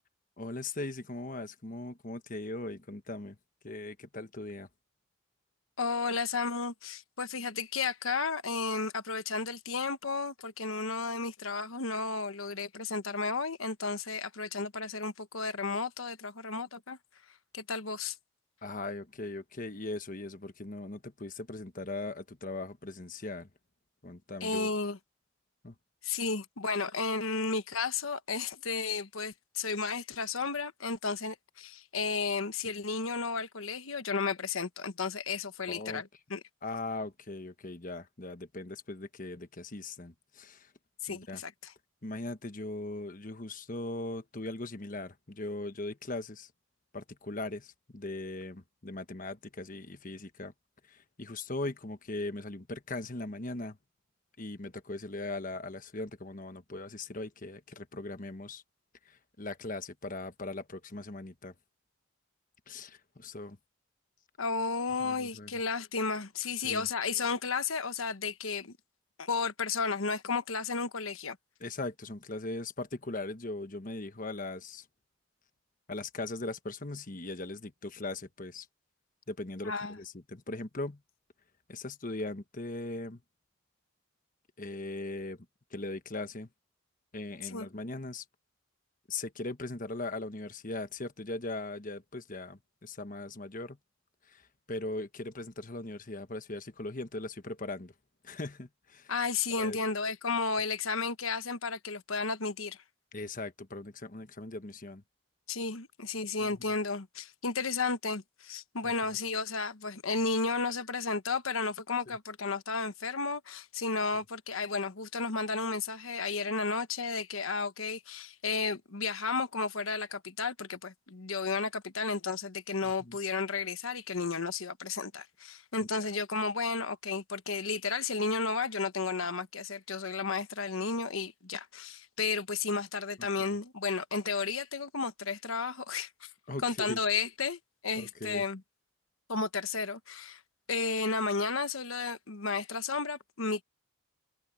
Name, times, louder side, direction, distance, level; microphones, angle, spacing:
voice 1, 0.4-3.4 3.6-4.7 18.6-23.5 24.0-24.7 25.6-25.7 35.7-36.0 36.6-40.7 41.1-41.4 42.0-46.5 46.9-50.5 50.9-53.8 54.4-58.6 59.1-61.5 62.7-63.6 65.0-65.5 66.6-66.9 71.6-74.8 75.9-78.7 79.3-81.0 81.7-83.2 84.6-85.5 85.7-86.5 87.1-88.2 89.1-93.8 94.3-97.9 98.2-99.1 99.6-99.8 103.1-105.0 106.4-106.6 108.8-109.2 112.1-112.2 114.1-114.2 122.8-123.2 125.8-125.9 133.4-133.5 136.5-137.0 137.9-138.4, left 2 dB, 40° left, 1.2 m, -39 dB
voice 2, 5.8-17.0 17.5-18.2 24.4-25.0 26.0-36.4 41.0-41.7 64.4-68.7 69.2-71.4 79.6-80.0 87.4-87.7 99.1-102.8 105.5-136.3 136.6-138.6 139.3-140.4 140.7-143.6, left 4 dB, 85° left, 1.2 m, -33 dB
head